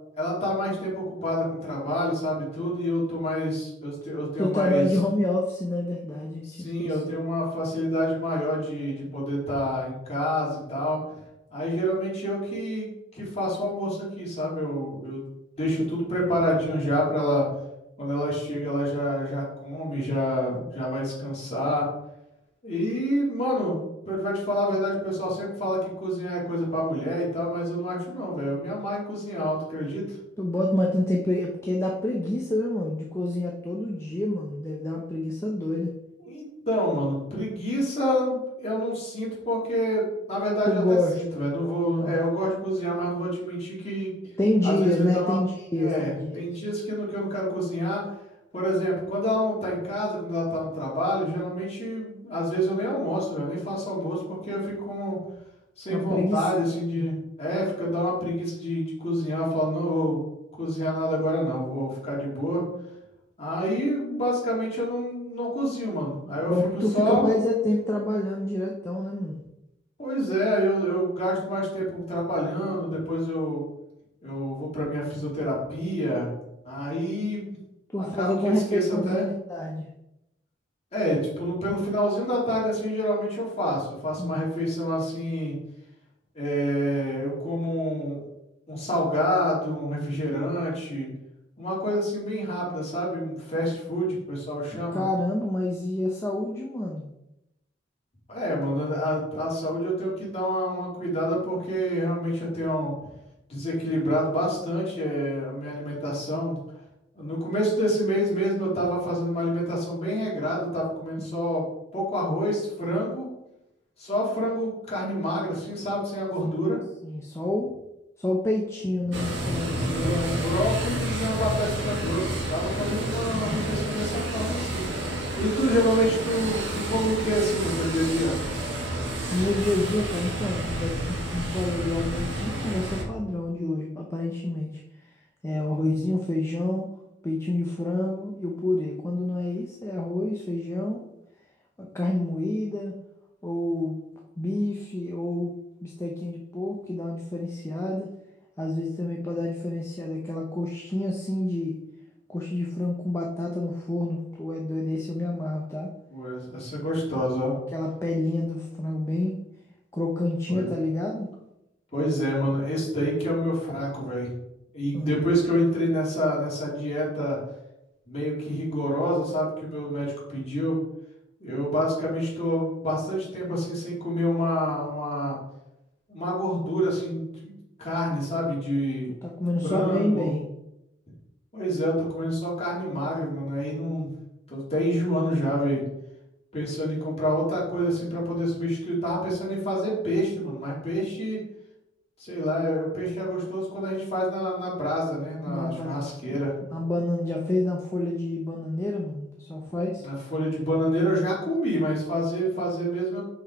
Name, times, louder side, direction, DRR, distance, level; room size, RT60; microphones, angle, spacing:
voice 1, 0.2-4.9 6.4-11.0 11.5-12.9 13.1-15.3 15.6-17.5 18.0-21.9 22.6-30.0 36.2-44.2 44.6-45.4 45.8-48.0 48.5-55.2 55.8-60.3 60.6-62.6 63.4-67.3 70.0-73.6 74.2-76.3 76.6-77.5 78.2-79.3 80.9-85.6 86.3-88.2 88.7-91.1 91.6-95.0 98.3-102.9 103.5-106.6 107.1-111.6 111.9-113.3 114.0-116.8 119.9-124.9 125.4-128.4 135.7-136.1 156.1-157.6 160.5-160.7 161.9-164.3 164.7-167.4 168.1-170.8 171.4-175.4 176.1-179.1 179.6-180.3 181.5-184.1 184.5-185.8 186.5-191.4 192.2-196.5 200.0-203.2, equal, 35° left, -5 dB, 2.8 m, -27 dB
voice 2, 4.4-7.0 30.4-35.9 40.7-41.5 41.9-42.2 44.4-46.6 55.9-56.4 57.0-57.1 66.5-69.4 77.9-79.8 84.2-84.5 94.9-97.1 111.2-111.3 117.0-117.7 118.2-120.3 123.3-124.0 129.3-134.8 135.4-136.9 137.2-141.1 141.8-142.9 143.4-144.0 144.4-145.5 145.8-148.1 148.6-151.8 152.3-155.9 157.7-159.4 159.9-161.3 164.9-165.1 179.2-180.5 195.5-196.0 196.3-200.0, left 1 dB, 15° left, -1 dB, 0.7 m, -28 dB
sound 1, 119.1-133.0, right 1 dB, 80° right, 1.6 m, -30 dB
5.8 x 5.6 x 4.6 m, 0.87 s
head